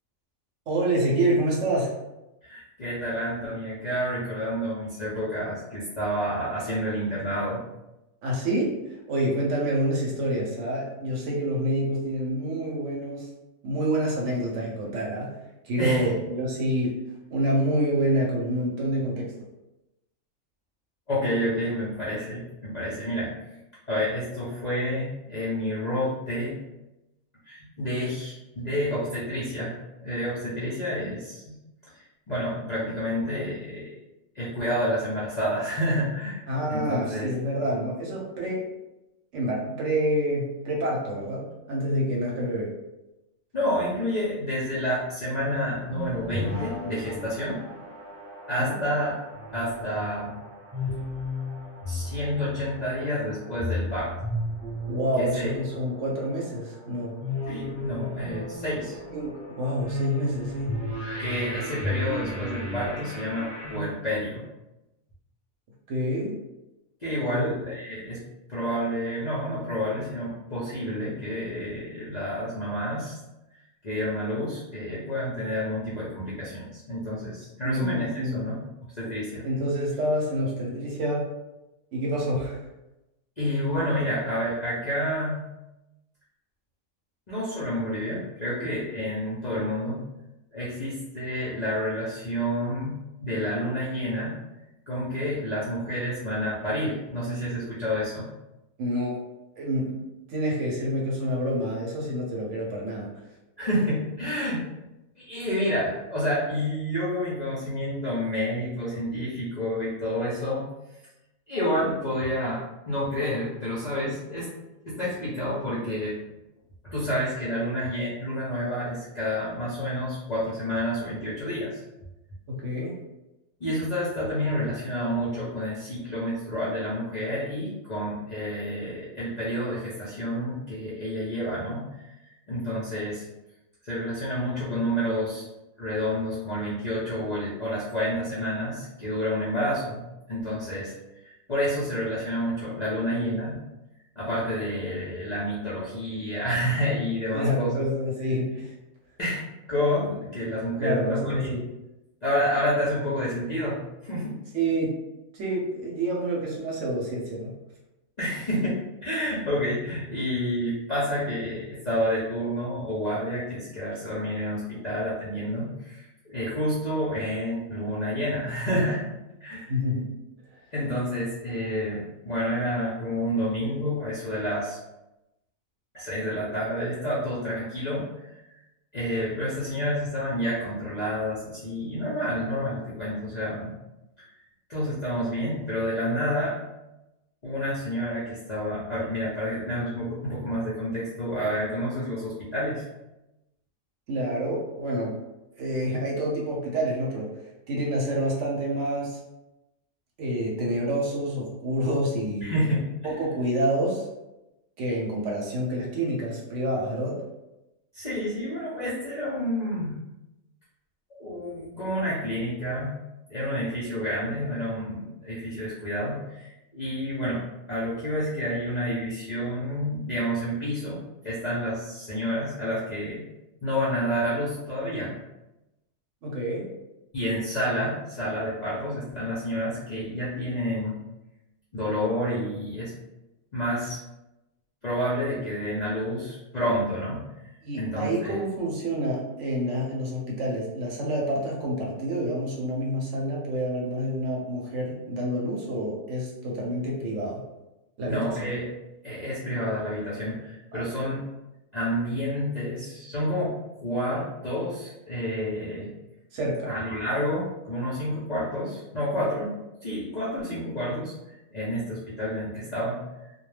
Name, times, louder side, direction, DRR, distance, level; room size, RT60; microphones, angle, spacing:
voice 1, 0.7-2.0 8.2-8.7 9.1-13.3 13.6-15.3 15.6-17.0 17.3-19.3 36.5-38.6 39.3-42.7 48.6-48.8 54.9-57.1 57.9-58.1 59.1-60.8 65.9-66.4 67.3-67.5 77.6-78.5 79.4-81.2 81.9-82.6 98.8-99.2 99.6-100.0 100.3-103.1 122.5-123.0 147.3-148.7 150.8-151.6 154.5-154.9 155.3-157.5 169.7-170.1 194.1-195.1 195.6-197.3 197.7-199.2 200.2-202.5 203.0-204.1 204.8-207.2 226.2-226.7 237.6-247.4 248.0-248.3 250.7-250.9 256.3-256.7, right 1 dB, 65° right, -2 dB, 0.9 m, -27 dB
voice 2, 2.4-7.6 15.8-16.1 21.1-23.3 23.9-26.6 27.5-31.6 31.9-33.9 34.3-36.4 36.7-37.3 43.5-47.6 48.5-49.1 49.5-50.3 51.9-54.1 55.2-55.5 57.5-59.0 61.2-64.5 67.0-68.2 68.5-73.2 73.8-78.6 79.0-79.5 83.4-85.4 87.3-90.0 90.5-94.3 94.9-98.3 103.6-104.6 105.2-110.7 111.5-114.5 114.9-116.1 116.8-121.8 123.6-132.1 132.5-133.3 133.8-135.4 135.8-140.9 141.2-143.5 144.2-147.8 149.2-151.6 152.2-154.4 158.2-169.1 169.4-169.7 170.7-174.8 175.9-178.4 178.9-183.7 184.2-184.3 184.7-186.5 187.4-192.9 202.4-202.9 207.9-210.0 211.1-213.0 213.3-217.4 217.7-223.2 223.6-225.2 227.1-231.0 231.7-232.9 233.5-234.0 234.8-237.2 237.7-238.4 248.1-248.7 249.0-251.2 251.7-255.9 256.7-259.5 259.8-261.1 261.5-263.3, equal, 50° left, -8 dB, 0.5 m, -29 dB
sound 1, 45.4-63.8, left 1 dB, 25° right, 0.5 m, -35 dB
2.2 x 2.2 x 3.1 m, 0.95 s
omnidirectional pair, 1.4 m